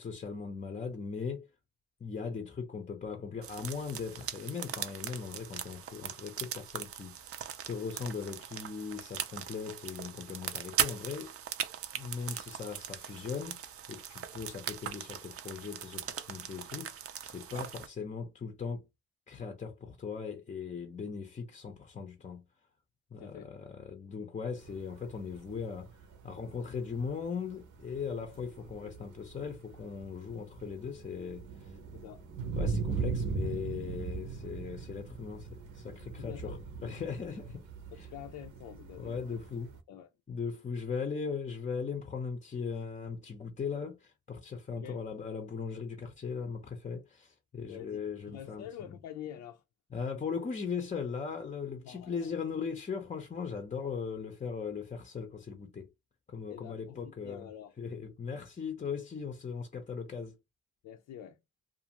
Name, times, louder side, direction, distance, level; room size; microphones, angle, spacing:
voice 1, 0.0-1.5 2.0-11.4 11.9-18.9 19.3-22.4 23.1-31.8 32.5-37.6 38.0-38.1 39.0-39.7 40.3-49.0 49.9-55.9 56.3-57.5 57.8-60.4, left 5 dB, 25° left, 0.5 m, -39 dB
sound 1, 3.4-17.9, right 9 dB, 50° right, 0.5 m, -39 dB
voice 2, 23.2-23.5 31.9-32.2 36.2-36.6 37.9-39.4 39.9-40.1 44.8-45.0 47.7-49.6 51.8-52.3 56.5-57.8 60.8-61.4, left 10 dB, 75° left, 0.5 m, -47 dB
sound 2, 24.6-39.8, right 5 dB, 75° right, 0.8 m, -40 dB
2.5 x 2.4 x 2.8 m
cardioid pair, 90°, 30 cm